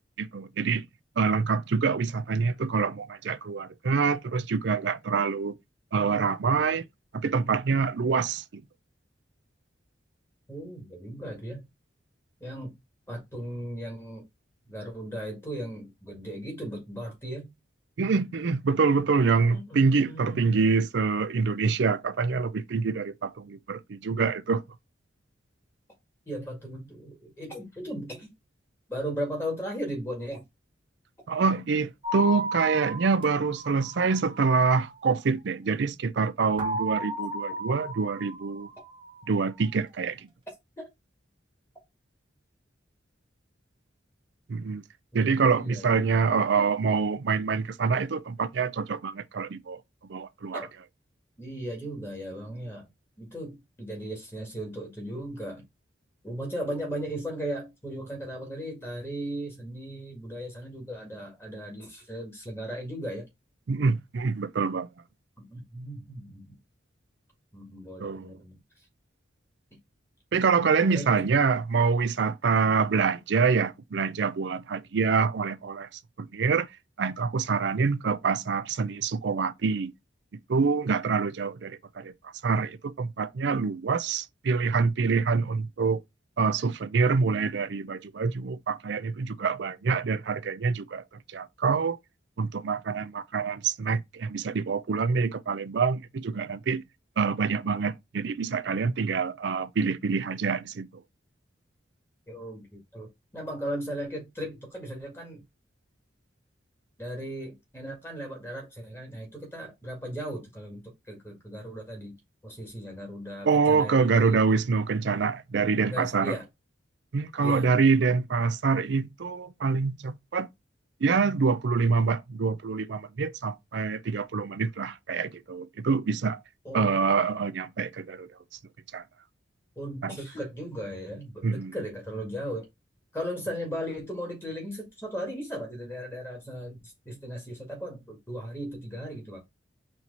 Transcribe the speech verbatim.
gitu. Jadi uh, lengkap juga wisatanya itu kalau mau ngajak keluarga, terus juga nggak terlalu uh, ramai, tapi tempatnya luas gitu. Oh, ya juga itu ya. Yang patung yang Garuda itu yang gede gitu berarti ya. Betul-betul yang tinggi, tertinggi se-Indonesia. Katanya lebih tinggi dari patung Liberty juga itu. Iya, patung itu. Itu, itu baru berapa tahun terakhir dibuatnya? Oh, itu kayaknya baru selesai setelah COVID deh. Jadi sekitar tahun dua ribu dua puluh dua, dua ribu dua puluh tiga kayak gitu. Mm-mm. Jadi kalau Iya. misalnya uh, uh, mau main-main ke sana itu tempatnya cocok banget kalau dibawa bawa keluarga. Iya juga ya Bang ya. Itu jadi destinasi untuk itu juga. Oh, Maksudnya banyak-banyak event kayak tunjukkan kata Abang tadi, tari, seni, budaya sana juga ada ada diselenggarain juga ya. Mm-mm, mm, betul banget. Hmm, boleh, Tuh. boleh. Tapi kalau kalian Oke. misalnya mau wisata belanja ya, belanja buat hadiah, oleh-oleh souvenir, nah itu aku saranin ke Pasar Seni Sukowati. Itu nggak terlalu jauh dari Kota Denpasar. Itu tempatnya luas, pilihan-pilihan untuk eh, souvenir mulai dari baju-baju, pakaian itu juga banyak dan harganya juga terjangkau. Untuk makanan-makanan snack yang bisa dibawa pulang nih ke Palembang itu juga nanti eh, banyak banget. Jadi bisa kalian tinggal eh, pilih-pilih aja di situ. Ya, oh gitu. Nah Bang, kalau misalnya ke trip itu kan biasanya kan dari enakan lewat darat misalnya kan. Nah itu kita berapa jauh tuh kalau untuk ke, ke, ke Garuda tadi posisinya Garuda Oh, Kencana ke itu dari Garuda Wisnu Kencana dari Gar- Denpasar. iya Hmm, kalau iya dari Denpasar itu paling cepat ya dua puluh lima ba- dua puluh lima menit sampai tiga puluh menit lah kayak gitu. Itu bisa oh eh, nyampe ke Garuda Wisnu Kencana. oh Nah, dekat juga ya hmm. dekat ya nggak terlalu jauh. Kalau misalnya Bali itu mau dikelilingi satu, satu hari bisa Pak di daerah-daerah misalnya destinasi wisata apa dua hari atau tiga hari gitu Bang.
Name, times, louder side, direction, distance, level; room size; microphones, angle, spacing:
voice 1, 0.2-0.9 1.2-5.6 5.9-6.9 7.1-8.6 18.0-24.6 31.3-38.7 39.3-40.3 44.5-44.8 45.1-49.8 50.1-50.7 63.7-64.9 68.0-68.4 70.3-75.9 76.2-76.7 77.0-79.9 80.5-82.1 82.4-86.0 86.4-91.0 91.3-92.0 92.4-96.8 97.2-101.0 113.4-116.4 117.1-120.5 121.0-126.4 126.7-128.3 128.9-129.0 130.0-130.2 131.4-131.7, right 5 dB, 65° right, 0.4 m, -26 dB
voice 2, 10.5-11.6 12.4-12.8 13.1-14.2 14.7-17.5 19.5-20.7 26.3-28.3 28.9-30.4 40.8-40.9 45.1-46.7 47.9-48.0 50.5-50.7 51.4-52.9 53.2-55.6 56.2-63.3 65.4-66.6 67.5-68.6 70.8-71.3 102.3-105.4 107.0-112.1 112.4-114.4 115.9-116.5 117.4-117.7 126.6-127.0 129.7-132.7 133.1-139.4, equal, 10° left, 1.7 m, -37 dB
sound 1, 32.0-34.9 36.6-39.4, right 1 dB, 25° right, 0.9 m, -34 dB
4.5 x 2.8 x 4.0 m
head